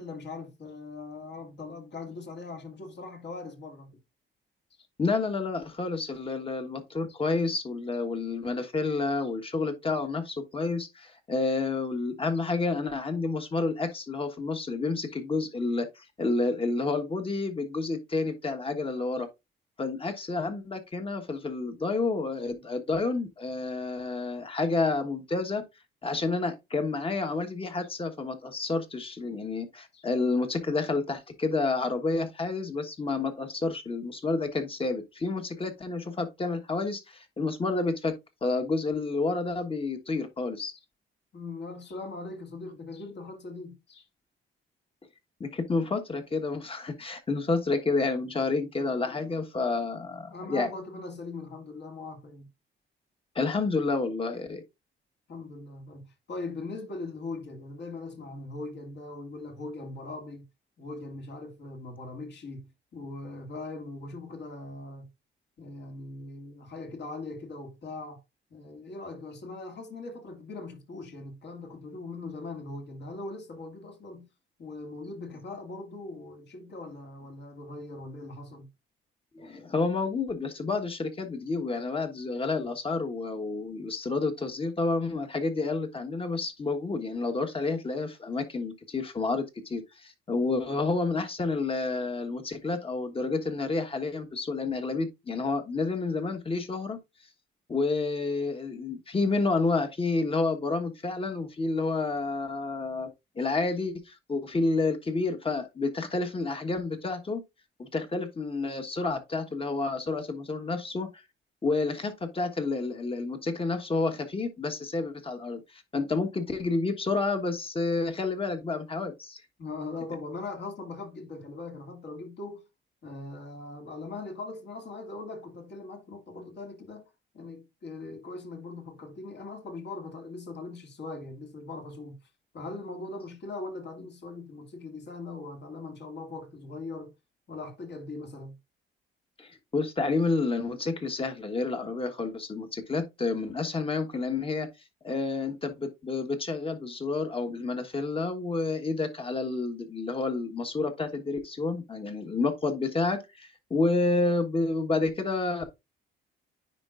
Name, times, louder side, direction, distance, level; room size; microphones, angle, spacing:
voice 1, 0.0-3.9 7.1-7.2 9.2-9.3 9.9-10.0 19.1-19.2 21.3-21.4 24.6-24.7 27.8-27.9 29.9-30.0 32.1-32.2 33.1-33.2 34.2-34.3 41.3-44.1 50.3-52.5 55.3-60.5 60.8-65.1 65.6-68.2 68.5-74.2 74.6-78.7 119.6-122.6 123.0-127.1 127.3-132.2 132.5-137.1 137.5-138.6, left 3 dB, 60° left, 2.4 m, -40 dB
voice 2, 5.0-19.3 19.8-25.6 26.0-38.1 38.4-40.7 45.4-50.7 53.3-54.6 79.3-97.0 97.7-103.1 103.3-107.4 107.8-111.2 111.6-119.4 139.4-144.7 145.0-155.6, left 3 dB, 25° left, 1.3 m, -29 dB
9.8 x 4.5 x 2.5 m
cardioid pair, 90°, 20 cm